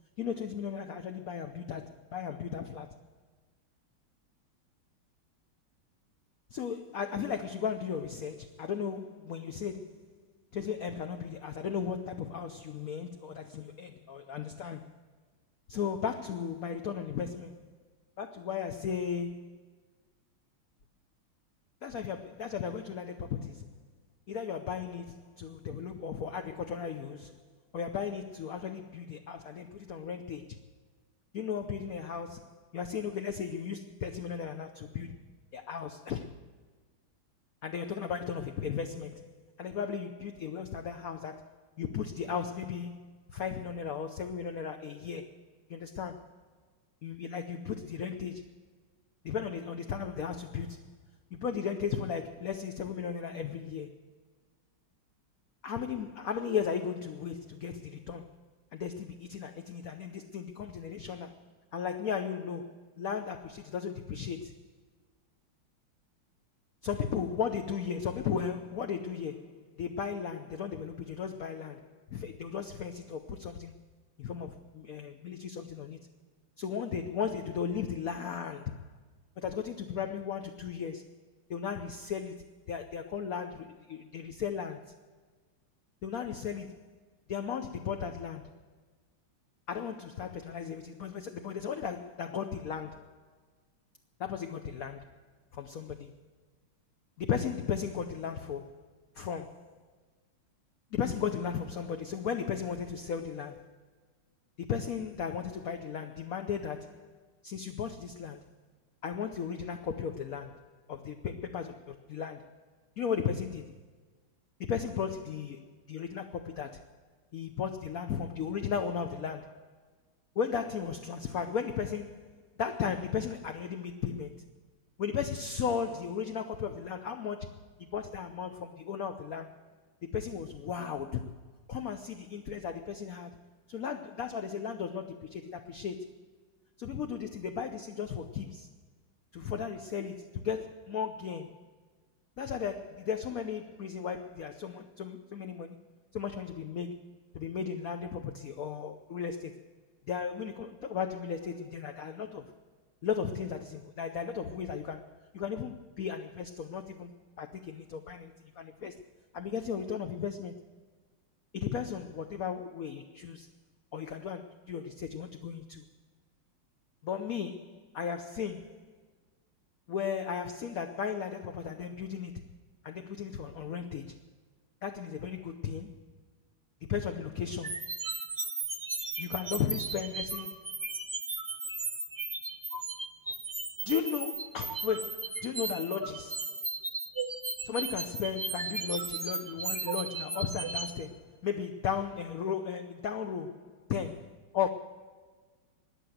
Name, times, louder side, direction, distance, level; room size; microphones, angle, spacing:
voice 1, 0.2-3.0 6.5-10.0 10.5-14.9 15.7-17.7 18.2-19.5 21.8-23.7 24.3-27.4 27.7-30.6 31.3-35.2 35.5-36.3 37.6-39.3 39.6-43.0 43.3-45.4 45.7-46.3 47.0-48.5 49.2-50.9 51.3-53.9 55.6-58.3 58.7-61.3 61.7-64.6 66.8-73.8 74.2-76.1 76.6-78.9 79.4-81.1 81.5-85.0 86.0-86.8 87.3-88.6 89.7-93.2 94.2-95.1 95.5-96.1 97.2-98.8 99.1-99.8 100.9-103.7 104.6-107.1 107.4-108.4 109.0-112.5 113.0-113.8 114.6-116.9 117.3-119.7 120.4-122.3 122.6-124.4 125.0-129.6 130.0-131.4 131.7-133.4 133.7-136.1 136.8-138.7 139.3-141.6 142.4-145.8 146.1-147.0 147.3-149.6 150.1-152.5 153.0-159.0 159.3-160.6 161.5-163.5 163.9-165.9 167.0-168.8 169.9-172.5 172.8-174.2 174.8-176.1 176.8-178.0 179.2-180.5 183.8-186.6 187.6-194.7, left 7 dB, 65° left, 0.9 m, -36 dB
sound 1, 177.6-190.9, right 3 dB, 20° right, 0.6 m, -36 dB
15.0 x 9.9 x 7.8 m
omnidirectional pair, 2.3 m